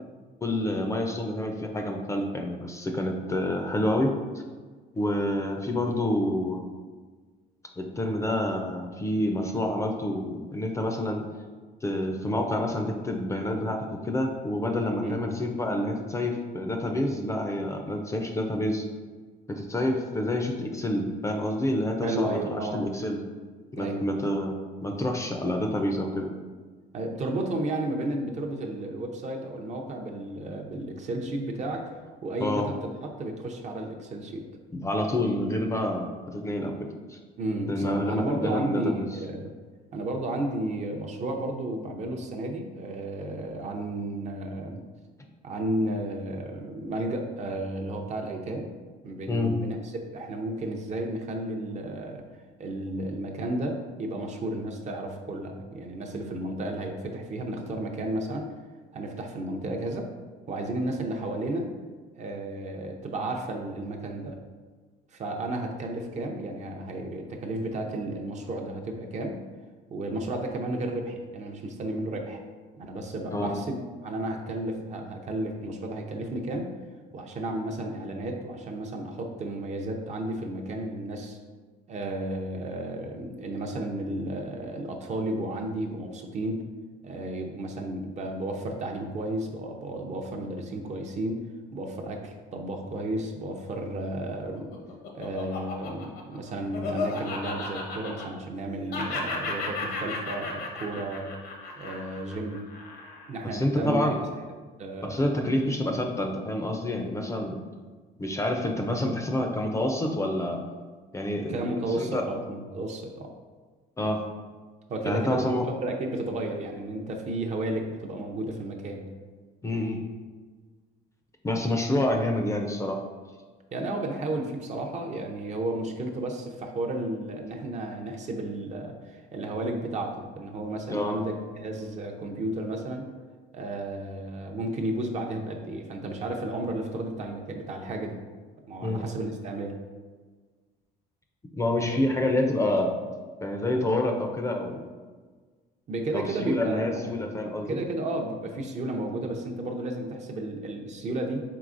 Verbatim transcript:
كل مايلستون بتعمل فيه حاجة مختلفة يعني، بس كانت آه، حلوة أوي. وفي برضو الترم ده في مشروع عملته، إن أنت مثلا ت- في موقع مثلا تكتب البيانات بتاعتك وكده، وبدل لما مم. تعمل سيف بقى اللي هي تتسيف في داتابيز، لا هي ما تتسيفش في داتابيز، بتتسيف في زي شيت اكسل. فاهم قصدي؟ اللي هي انت مثلا حلو أوي بتطبع شيت اه. الاكسل، ما ت- أيوه. ما ت- ما تروحش على داتابيز او كده. أيوة. بتربطهم يعني ما بين ال- بتربط ال- الويب سايت او الموقع بال بالاكسل شيت بتاعك، واي داتا اه، بتتحط بتخش على الاكسل شيت. على طول من غير بقى هتتنقل او كده، امم من غير انا ما برضو تعملها في عندي داتابيز. آه، انا برضو عندي مشروع برضو بعمله السنه دي آه، عن آه، عن آه، ملجأ آه، اللي هو بتاع الايتام. بن- امم بنحسب احنا ممكن ازاي نخلي ال- ال- المكان ده يبقى مشهور، الناس تعرف كلها، يعني الناس اللي في المنطقه اللي هيتفتح فيها. بنختار مكان مثلا هنفتح في المنطقه كذا، وعايزين الناس اللي حوالينا آه، تبقى عارفه المكان ده. فانا هتكلف كام يعني، ه- هي- التكاليف بتاعت ال- المشروع ده هتبقى كام. والمشروع ده كمان غير ربحي، يعني انا مش مستني منه ربح. انا بس ب- اه، بحسب هل انا هتكلف ه- هكلف المشروع ده هيكلفني كام، وعشان اعمل مثلا اعلانات، وعشان مثلا احط مميزات عندي في المكان ان الناس آه ان مثلا ال- آه، الاطفال يبقوا عندي يبقوا مبسوطين. آه يبقوا مثلا ب- بوفر تعليم كويس، ب- ب- بوفر مدرسين كويسين، بوفر اكل طباخ كويس، بوفر آه آه، مثلا اماكن لعب زي الكوره مثلا عشان نعمل آه، رياضات مختلفه، كوره، آه، جيم، ان احنا بس انت نهتم طبعا، بصحه. اصل آه، التكاليف مش تبقى ثابته، انت فاهم قصدي؟ يعني مثلا مش عارف انت مثلا بتحسبها كمتوسط ولا يعني؟ اصل كمتوسط انت، اه كمتوسط اه. اه، هو يعني كده انت كده مثلا، المتوسط ده اكيد بتتغير، يعني ان انت في هوالك بتبقى موجوده في المكان. م- بس مشروع جامد يعني الصراحه. يعني اه بنحاول فيه بصراحة، يعني هو مشكلته بس في حوار ال... ان احنا نحسب ال... الهوالك بتاعته، ان هو مثلا اه، عندك جهاز كمبيوتر مثلا آه ممكن يبوظ بعدها بقد ايه، فانت مش عارف العمر الافتراضي بتاع المكان بتاع الحاجة دي، ما هو على م. حسب الاستعمال. ما هو مش في حاجه اللي هي تبقى يعني زي طوارئ او كده، او بكده او كده سيوله، اللي هي بيبقى، سيوله، فاهم كده قصدي؟ كده اه بيبقى في سيولة موجودة، بس انت برضو لازم تحسب ال... ال- السيولة دي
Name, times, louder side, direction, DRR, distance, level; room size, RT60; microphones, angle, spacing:
voice 1, 0.4-4.1 5.0-6.6 7.8-11.2 11.8-13.8 14.0-18.9 19.5-23.2 23.7-26.3 32.4-32.7 34.7-37.2 37.7-39.1 49.3-49.5 73.3-73.5 103.4-104.2 105.0-107.6 108.2-110.6 111.1-111.6 112.0-112.2 114.0-114.2 115.0-115.6 119.6-120.0 121.4-123.0 130.9-131.2 138.8-139.0 141.5-142.9 143.4-144.9 146.1-147.8, left 1 dB, 15° left, 3 dB, 0.4 m, -28 dB
voice 2, 22.0-22.9 23.7-24.1 26.9-32.0 32.2-32.7 33.0-34.4 37.4-39.5 39.9-44.8 45.4-48.7 49.0-52.2 52.6-58.5 58.9-60.1 60.5-61.7 62.1-64.4 65.1-69.4 69.9-72.4 72.8-76.7 77.1-81.4 81.9-86.6 87.0-91.4 91.7-94.7 95.1-101.3 101.8-102.6 103.3-104.1 104.8-105.2 111.5-113.3 114.9-119.1 123.7-133.1 133.5-138.2 138.7-139.8 141.8-142.0 145.9-147.2 147.7-151.4, right 1 dB, 45° right, 2 dB, 0.6 m, -33 dB
Laughter, 94.4-98.6 98.9-103.4, left 3 dB, 65° left, 0.8 m, -34 dB
4.6 x 3.4 x 2.5 m, 1.4 s
cardioid pair, 110°, 17 cm